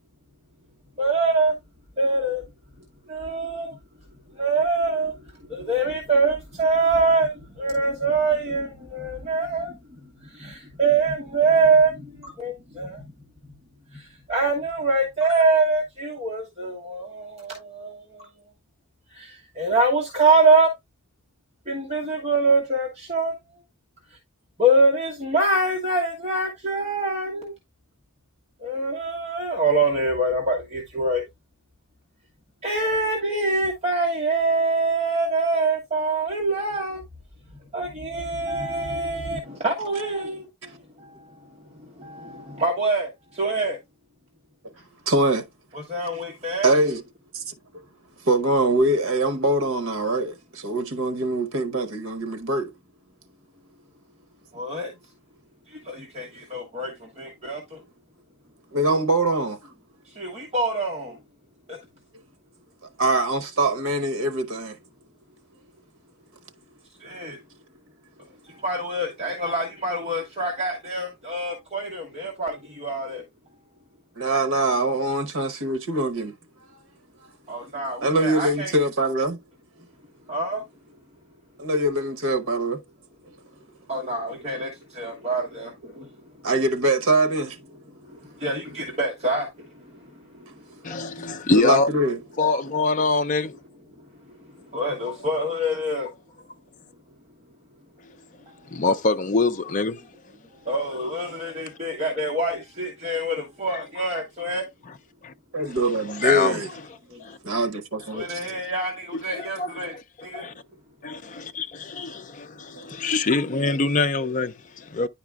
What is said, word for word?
The very first time when I saw you, and then I knew right there that you was the one. And I was caught up in physical attraction, but it's my satisfaction. Uh, hold on, everybody. I'm about to get you right. And if I ever fall in love again, I will. My boy, Twin. Twin. What's down with that? Hey, for going with, hey, I'm bold on now, right? So what you gonna give me with Pink Panther? You gonna give me the break? What? You know you can't get no break from Pink Panther. Nigga, I'm bold on. Shit, we bold on. Alright, I'm stop manning everything. Shit. You might as well, I ain't gonna lie, you might as well try goddamn uh, Quay them. They'll probably give you all that. Nah, nah, I'm trying to see what you gonna give me. Oh, nah. I know you let me tell up out of there. Huh? I know you let me tell up out of there. Oh, nah, we can't let you tell up out of there. I get the back tie then? Yeah, you can get the back tie. Yeah, what the fuck going on, nigga? What the fuck? Who that is? Motherfucking wizard, nigga. Oh, the wizard in this bitch got that white shit there with the fuck going, twin. I'm doing that damn. Nah, I'm just fucking with you. Where the hell y'all niggas was at yesterday? Shit, we ain't do nothing yesterday. Yep.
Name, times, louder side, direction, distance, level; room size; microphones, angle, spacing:
voice 1, 1.0-1.6 2.0-2.4 3.1-3.8 4.3-13.0 13.9-18.3 19.1-20.7 21.7-23.3 24.1-24.2 24.6-27.5 28.6-31.2 32.6-37.0 37.7-43.8 45.7-46.9 54.5-54.9 55.7-57.8 60.0-61.2 61.7-61.8 67.0-67.4 68.4-73.2 77.5-78.7 80.3-80.6 83.9-86.1 87.9-91.4 94.0-94.1 94.5-96.1 98.5-98.6 100.5-104.7 107.1-107.2 108.1-110.0 110.2-110.5, right 2 dB, 30° right, 1.3 m, -25 dB
voice 2, 45.1-45.5 46.6-47.0 47.3-47.4 48.2-52.7 58.7-59.6 63.0-64.8 74.2-76.3 77.7-79.4 81.6-82.8 86.4-87.6 91.5-92.2 105.5-106.7 107.4-108.4, right 2 dB, 75° right, 0.9 m, -23 dB
voice 3, 90.8-91.9 92.4-93.6 98.7-100.0 103.7-103.8 105.2-105.3 105.7-105.8 106.1-106.6 107.2-107.4 108.1-108.6 109.1-110.0 110.3-110.5 111.0-115.1, left 3 dB, 35° left, 0.5 m, -24 dB
10.0 x 4.8 x 2.3 m
head